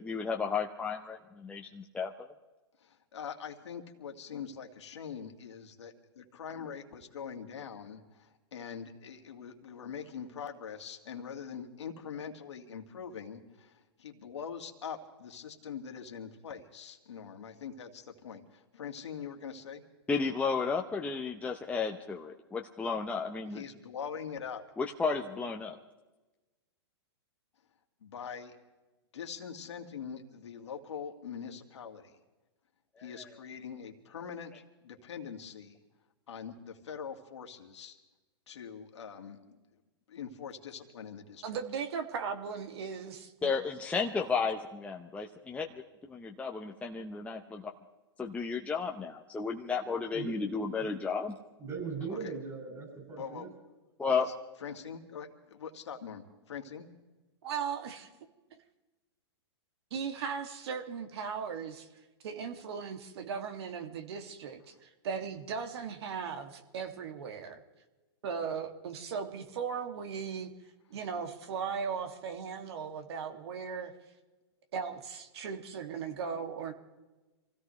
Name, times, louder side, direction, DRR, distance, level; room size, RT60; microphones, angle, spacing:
voice 1, 0.0-2.1 20.1-23.6 24.8-25.8 33.0-33.3 43.4-45.7 46.0-47.7 48.2-51.3 54.0-54.3, left 5 dB, 10° left, 1 dB, 0.9 m, -33 dB
voice 2, 2.8-19.8 23.5-24.6 28.0-28.6 29.1-32.1 33.0-35.8 36.3-38.0 38.5-39.6 40.1-41.6 52.1-52.3 53.1-53.5 54.1-54.2 54.6-56.9, left 7 dB, 75° left, 4 dB, 2.2 m, -43 dB
voice 3, 41.4-43.5 57.4-58.1 59.9-61.9 62.2-67.6 68.2-70.5 70.9-73.9 74.7-76.7, right 6 dB, 65° right, 6 dB, 2.3 m, -37 dB
voice 4, 50.1-50.5 50.8-50.9 51.6-53.5, right 5 dB, 20° right, -1 dB, 7.7 m, -39 dB
26.5 x 16.5 x 3.2 m, 1.1 s
hypercardioid pair, 125°, 15 cm